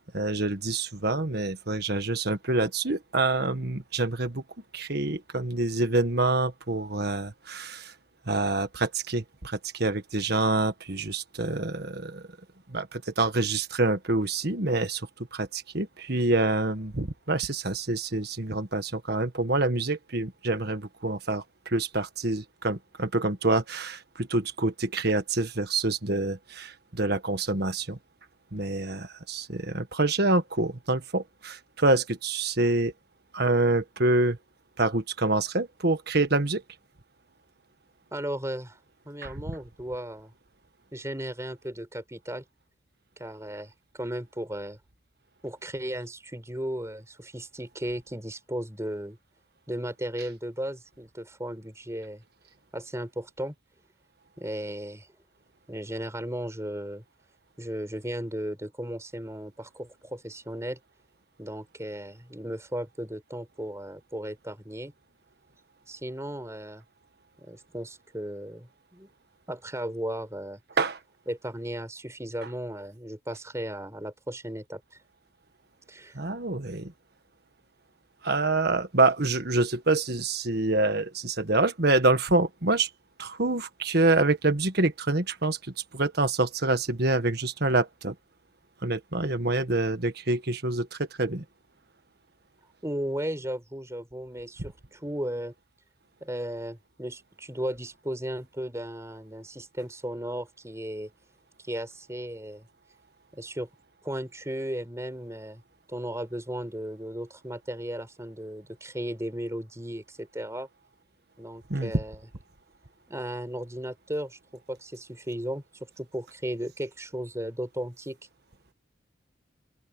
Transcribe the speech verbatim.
Euh, je le dis souvent, mais il faudrait que j'ajuste un peu là-dessus. Euh, j'aimerais beaucoup créer comme des événements pour euh, euh, pratiquer, pratiquer avec des gens, puis juste euh, ben, peut-être enregistrer un peu aussi, mais surtout pratiquer. Puis euh, ben, c'est ça, c'est c'est c'est une grande passion quand même pour moi la musique. Puis j'aimerais beaucoup en faire plus partie, comme un peu comme toi, plutôt du côté créatif versus de de la consommation. Mais euh, c'est un projet en cours, dans le fond. Toi, est-ce que tu sais un peu par où tu commencerais pour créer de la musique? Alors, euh, premièrement, on doit générer un peu de capital, car euh, quand même pour, euh, pour créer un studio euh, sophistiqué qui dispose de, de matériel de base, il te faut un budget assez important. Et, et généralement, je, je, je viens de, de commencer mon parcours professionnel, donc euh, il me faut un peu de temps pour, euh, pour épargner. Sinon, euh, euh, je pense que après avoir euh, épargné suffisamment, euh, je passerai à, à la prochaine étape. Ah oui. Ah, bah, je, je sais pas si, si, euh, si ça te dérange, mais dans le fond, moi, je trouve qu'avec la musique électronique, je pense que tu pourrais t'en sortir assez bien avec juste un laptop. Honnêtement, il y a moyen de, de créer quelque chose de très très bien. Ouais, j'avoue, j'avoue, mais surtout, euh, euh, le- tu dois disposer un peu d'un d'un système sonore qui est, qui est assez euh, sur pointu et même tu en auras besoin de, de- d'autres matériels afin de, de créer des mélodies, et cetera. Donc, Hmm. euh, un ordinateur, je trouve pas que c'est suffisant, surtout pour créer de- quelque chose euh, d'authentique.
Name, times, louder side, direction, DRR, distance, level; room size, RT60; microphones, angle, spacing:
voice 1, 0.1-4.4 4.7-7.9 8.2-12.3 12.7-28.0 28.5-32.9 33.3-34.4 34.8-36.6 39.2-39.6 70.8-71.0 76.1-76.9 78.2-82.9 83.2-88.1 88.8-91.4 111.7-111.9, right 2 dB, 50° right, 1.6 m, -26 dB
voice 2, 38.1-38.8 39.1-40.3 40.9-42.4 43.2-44.8 45.4-49.2 49.7-52.2 52.7-53.5 54.4-55.1 55.7-57.0 57.6-60.8 61.4-64.9 65.9-66.8 67.4-69.1 69.5-70.6 71.3-74.8 75.9-76.2 92.8-95.5 96.2-101.1 101.6-102.7 103.3-103.7 104.0-105.6 105.9-110.7 111.4-112.2 113.1-118.2, right 1 dB, 15° right, 5.3 m, -35 dB
open air
head